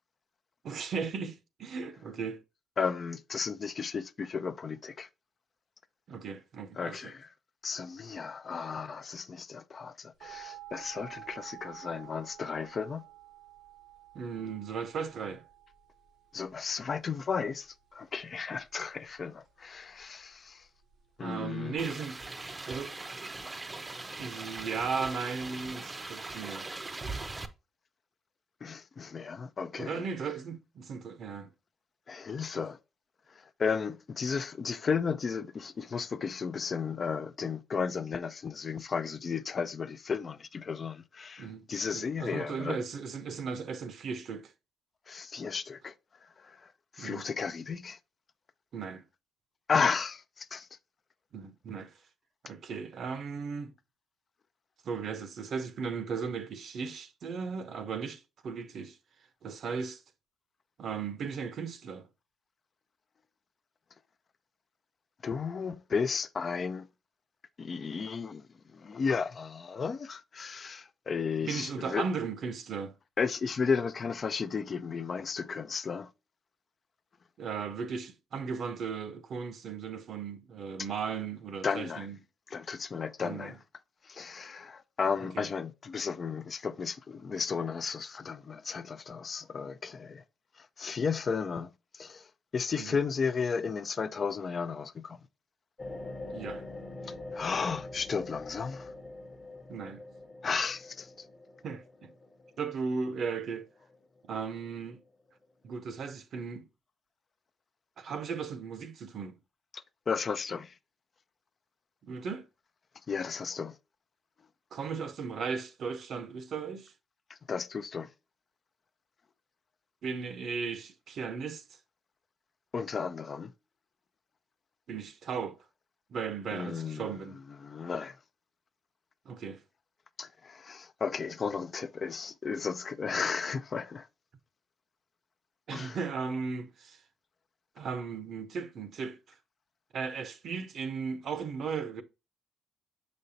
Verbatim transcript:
Okay. Okay. Ähm, das sind nicht Geschichtsbücher über Politik. Okay. Okay. Alles Okay. klar. Zu mir. Ah, es ist nicht der Pate. Es sollte ein Klassiker sein. Waren es drei Filme? Hm, soweit ich weiß, drei. So, soweit du weißt. Okay, drei Filme. Ähm, Hm, nee, das sind. Also, ja, nein, es gibt mehr. mehr? Oder? Okay. Nee, drei, es sind, es sind drei, ja. Hilfe. Ähm, diese, die Filme, diese, ich, ich muss wirklich so ein bisschen äh, den gemeinsamen Nenner finden, deswegen frage ich so die Details über die Filme und nicht die Personen. Mhm. Diese Also, Serie, oder es, es, sind, es, sind, es sind vier Stück. vier Stück. Fluch Mhm. der Karibik? Nein. Ach, verdammt. Mhm. Nein. Okay. Ähm, so, wie heißt es? Das heißt, ich bin eine Person der Geschichte, aber nicht politisch. Das heißt, ähm, bin ich ein Künstler? Du bist ein... Ja. Bin ich Ich unter will, anderem Künstler? ich, ich will dir damit keine falsche Idee geben. Wie meinst du Künstler? Äh, wirklich angewandte Kunst im Sinne von äh, Malen oder Dann nein. Zeichnen? Dann tut's mir leid, dann nein. Dann, Ähm, ich okay. meine, du bist auf dem, ich glaube, nächste, nächste Runde hast du es. Verdammt, meine Zeit läuft aus. Okay. Vier Filme. Ist die Mhm. Filmserie in den zweitausender Jahren rausgekommen? Ja. Stirb langsam. Nein. Ach, verdammt. Ich glaube, du. Ja, okay. Ähm, gut, das heißt, ich bin. Habe ich etwas mit Musik zu tun? Das hast du. Bitte? Ja, das hast du. Komme ich aus dem Reich Deutschland, Österreich? Das tust du. Bin ich Pianist? Unter anderem. Bin ich taub? Bei, bei, als ich gestorben bin. Mm, Nein. Okay. Okay, ich brauche noch einen Tipp. Ich, sonst, ähm, ähm, ein Tipp, ein Tipp. Er, er spielt in, auch in neueren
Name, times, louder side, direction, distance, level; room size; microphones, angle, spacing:
voice 1, 0.6-2.4 6.1-7.0 14.1-15.4 21.2-22.2 22.6-22.9 24.2-26.7 29.8-31.5 32.5-32.6 41.4-41.7 41.9-44.5 47.0-47.2 48.7-49.0 51.3-51.9 52.4-53.7 54.8-59.0 59.4-60.0 60.8-62.1 71.4-72.9 77.4-82.2 83.2-83.5 85.3-85.5 92.8-93.0 96.3-96.6 99.7-100.0 101.6-102.1 102.6-103.7 104.3-105.0 105.6-106.7 108.0-109.4 112.0-112.4 114.7-116.9 120.0-121.6 124.9-125.6 126.1-127.4 129.3-129.6 135.7-137.0 137.8-139.2 139.9-142.0, right 5 dB, 60° right, 0.8 m, -36 dB
voice 2, 2.8-5.1 6.8-7.3 7.6-13.0 16.3-20.6 21.2-21.8 28.6-30.1 32.1-32.8 33.4-42.8 45.1-45.9 46.4-48.0 49.7-50.7 65.2-66.9 67.6-68.5 68.7-72.1 73.2-76.1 81.6-82.1 82.5-83.6 84.0-90.2 90.6-92.3 92.5-95.2 97.3-98.9 100.4-101.1 110.1-110.7 113.1-113.8 117.3-118.1 122.7-123.5 126.5-128.2 130.2-134.1 135.7-136.0, left 5 dB, 45° left, 0.4 m, -34 dB
sound 1, 10.2-21.7, right 15 dB, 90° right, 1.1 m, -52 dB
sound 2, 21.8-27.5, right 3 dB, 25° right, 0.7 m, -40 dB
sound 3, 95.8-104.5 105.1-105.2, left 2 dB, 25° left, 0.9 m, -45 dB
6.6 x 5.2 x 2.7 m
cardioid pair, 90°, 0 cm